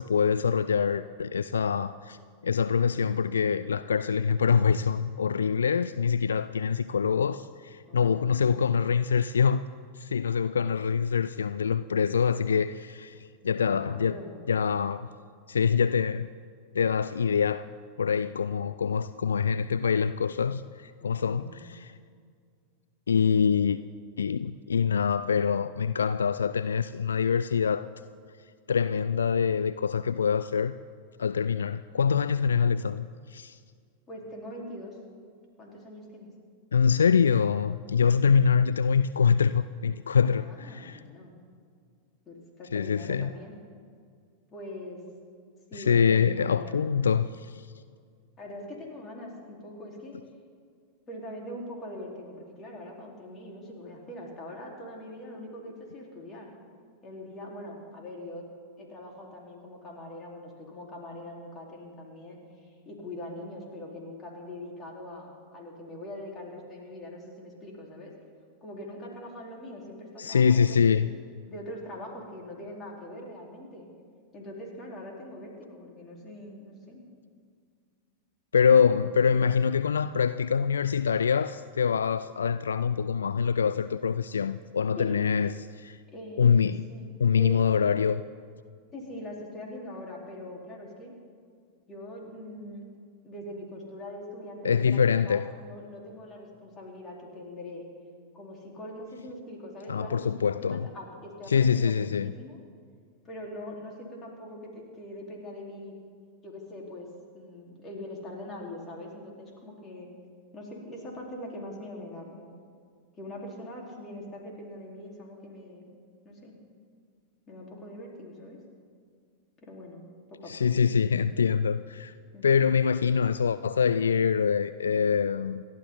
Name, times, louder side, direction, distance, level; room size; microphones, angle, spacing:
voice 1, 0.0-2.2 2.4-9.7 9.9-14.2 14.5-15.1 15.5-16.3 16.7-17.7 18.0-22.0 23.1-23.8 24.2-27.9 28.7-30.8 31.2-33.6 36.7-41.0 42.7-43.3 45.7-47.7 70.2-71.1 78.5-86.0 86.4-86.9 87.2-88.2 94.6-95.5 99.9-100.9 101.5-102.3 120.5-122.1 122.4-125.6, left 6 dB, 70° left, 0.3 m, -25 dB
voice 2, 7.9-8.7 13.7-14.4 21.0-21.8 34.1-35.0 35.6-36.3 40.4-41.4 42.3-43.6 44.5-45.0 45.7-46.9 48.4-50.2 51.1-56.5 57.0-58.4 58.8-62.4 62.8-68.1 68.6-70.8 71.5-73.9 74.3-77.0 79.0-79.5 85.0-85.2 86.1-86.6 86.9-87.6 88.9-91.1 91.9-92.8 93.2-97.8 98.3-102.6 103.2-105.9 106.4-107.1 107.3-110.1 110.5-112.6 113.2-115.9 116.2-116.6 117.5-118.6 119.6-120.8 122.3-122.5, left 1 dB, 25° left, 4.3 m, -42 dB
29.0 x 12.0 x 4.1 m
figure-of-eight pair, 90°, 0 cm